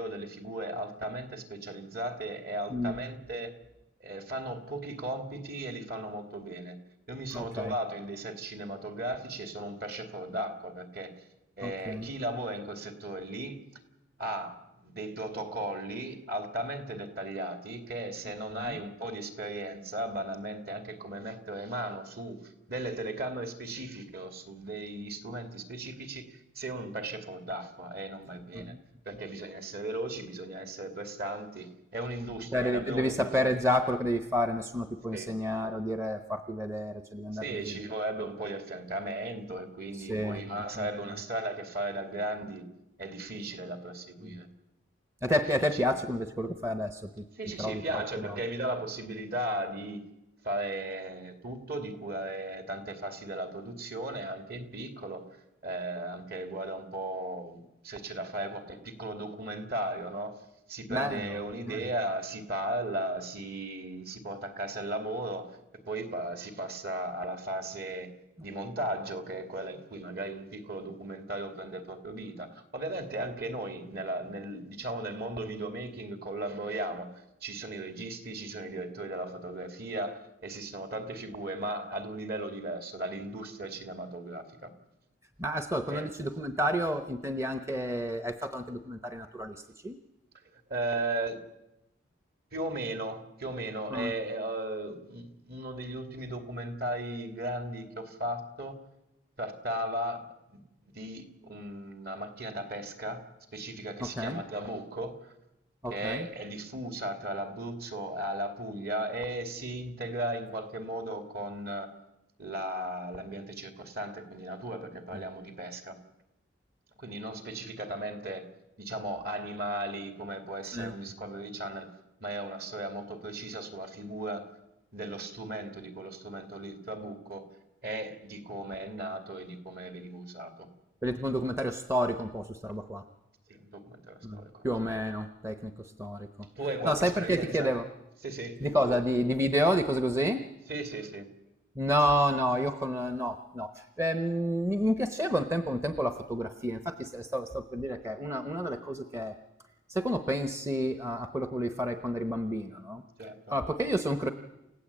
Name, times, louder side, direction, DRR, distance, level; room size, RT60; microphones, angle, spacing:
voice 1, 0.0-3.5 4.0-6.8 7.1-11.1 11.6-13.6 14.2-28.7 29.0-33.5 35.1-35.3 37.3-42.6 43.0-44.5 45.3-45.9 47.4-50.0 50.4-55.2 55.6-60.3 60.7-65.6 65.9-68.1 68.4-77.1 77.4-84.7 85.9-86.1 90.7-91.4 92.5-98.8 99.4-100.6 100.9-103.2 103.5-105.3 105.9-111.9 112.4-116.0 117.0-118.5 118.8-121.9 122.2-124.5 124.9-127.4 127.8-130.5 133.5-134.6 136.6-137.7 138.2-139.0 140.7-141.3 153.2-153.4, right 1 dB, 50° right, 6 dB, 2.8 m, -36 dB
voice 2, 2.7-3.0 7.3-7.7 11.6-12.1 18.6-18.8 28.5-28.8 32.5-37.8 39.9-40.4 40.8-40.9 44.2-44.3 45.2-47.2 47.6-48.4 60.9-61.4 61.7-61.8 85.4-89.6 89.8-90.0 93.9-94.1 104.0-104.4 105.8-106.3 115.1-115.2 120.7-120.9 131.0-133.0 134.2-134.4 134.6-136.5 136.8-137.8 138.6-140.4 141.8-149.3 149.9-153.0 153.5-154.3, equal, 15° right, 8 dB, 0.9 m, -30 dB
29.0 x 16.0 x 8.5 m, 0.93 s
head